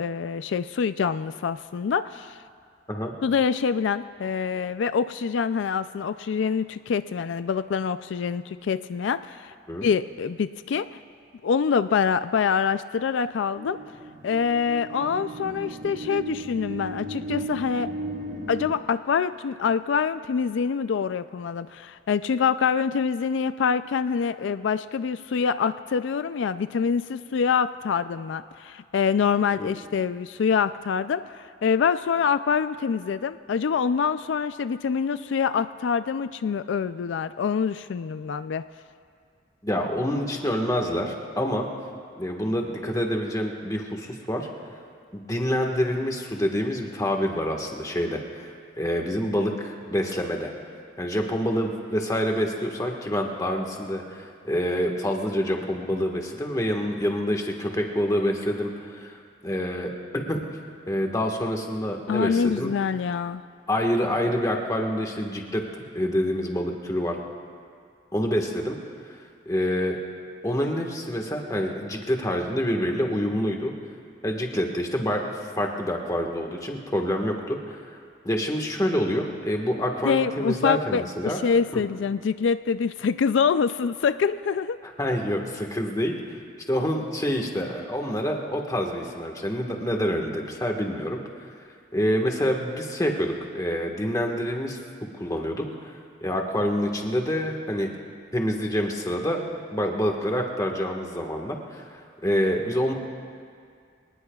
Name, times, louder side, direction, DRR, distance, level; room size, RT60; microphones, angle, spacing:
voice 1, 0.0-2.4 3.2-9.5 9.8-11.0 11.4-13.8 14.2-17.9 18.5-38.6 62.1-63.4 80.0-84.8, left 6 dB, 85° left, 12 dB, 0.4 m, -25 dB
sound 1, 13.6-18.7, right 1 dB, 50° right, 1.0 m, -35 dB
voice 2, 39.6-41.7 42.1-44.5 45.1-48.5 48.8-50.5 51.0-60.4 60.9-62.7 63.7-65.6 65.9-67.1 68.1-68.8 69.4-70.0 70.4-73.7 74.2-75.2 75.5-78.0 78.2-81.4 81.7-81.8 84.8-86.1 86.7-91.2 91.9-94.8 95.1-97.9 98.3-99.4 99.7-101.9 102.2-102.9, equal, 20° left, 1 dB, 1.5 m, -27 dB
25.5 x 19.5 x 2.4 m, 2.2 s
head